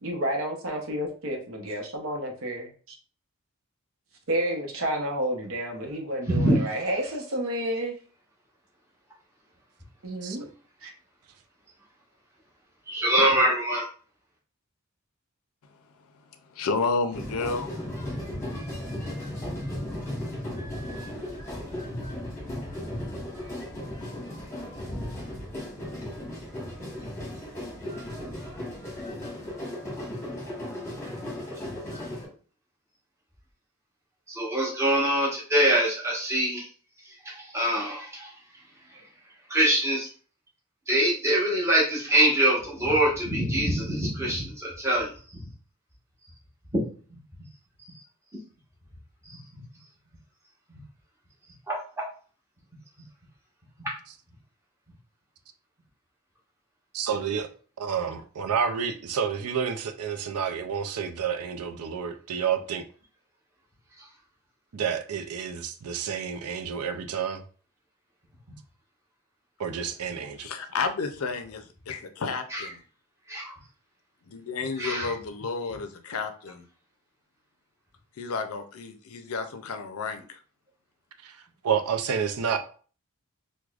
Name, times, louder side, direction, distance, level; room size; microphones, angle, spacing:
voice 1, 0.0-3.0 4.3-7.9 10.0-10.4 10.8-10.9, right 1 dB, 65° right, 0.8 m, -30 dB
voice 2, 12.9-13.8 34.3-36.6 37.5-38.3 39.5-40.1 40.9-45.1 51.7-51.8 72.5-72.6 73.3-73.5 74.8-75.1, right 1 dB, 15° right, 1.0 m, -24 dB
voice 3, 16.5-17.7 70.4-72.8 74.3-76.6 78.2-80.4, left 4 dB, 70° left, 0.5 m, -31 dB
sound 1, 17.1-32.3, left 1 dB, 15° left, 1.1 m, -36 dB
voice 4, 56.9-57.5 57.8-62.9 64.7-67.4 69.6-70.5 81.2-81.4 81.6-82.6, right 7 dB, 90° right, 0.5 m, -29 dB
4.7 x 2.2 x 2.4 m
head